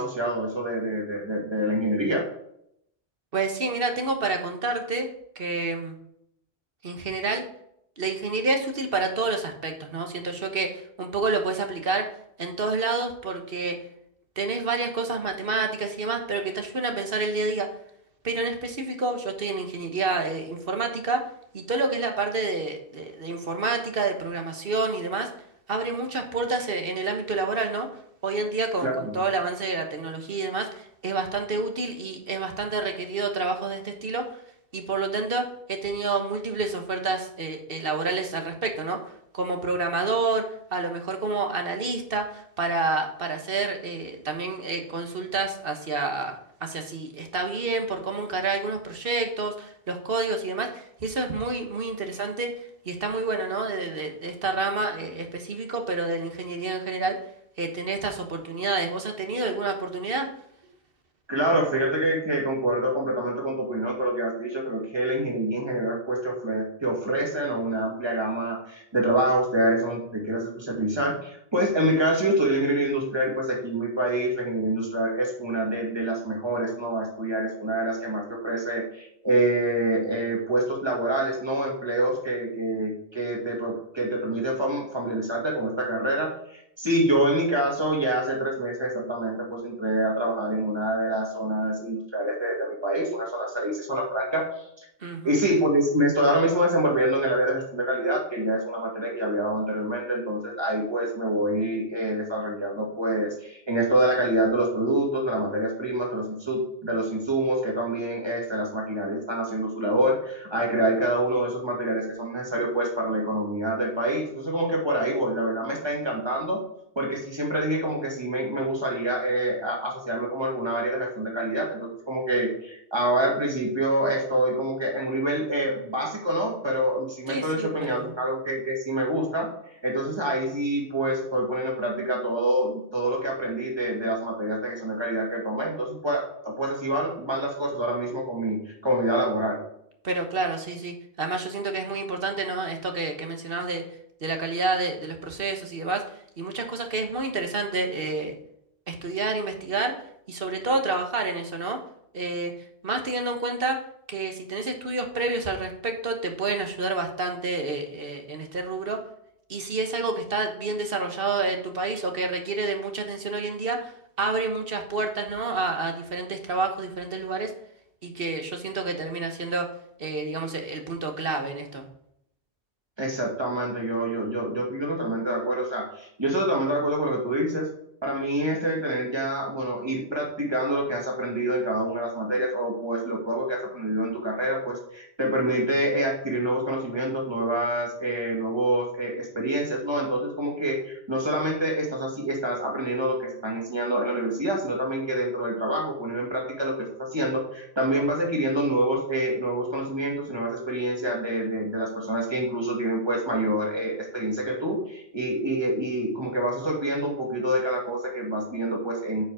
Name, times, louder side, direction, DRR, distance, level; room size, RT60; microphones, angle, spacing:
voice 1, 0.0-2.3 28.8-29.2 61.3-94.9 95.2-116.6 117.0-129.5 129.8-139.6 173.0-177.7 178.0-209.2, right 1 dB, 25° right, -1 dB, 2.3 m, -26 dB
voice 2, 3.3-5.1 5.3-6.0 6.8-7.5 8.0-12.1 12.4-13.8 14.4-17.7 18.2-21.2 21.5-25.3 25.7-27.9 28.2-34.4 34.7-39.0 39.3-52.5 52.8-57.2 57.6-60.3 95.0-95.4 127.3-128.1 140.0-143.8 144.2-146.0 146.4-148.3 148.9-150.0 150.3-151.8 152.1-152.5 152.8-153.8 154.1-159.0 159.5-163.9 164.2-167.5 168.0-169.7 170.0-171.9, right 3 dB, 60° right, 4 dB, 1.5 m, -28 dB
9.1 x 5.2 x 5.0 m, 0.72 s
omnidirectional pair, 1.1 m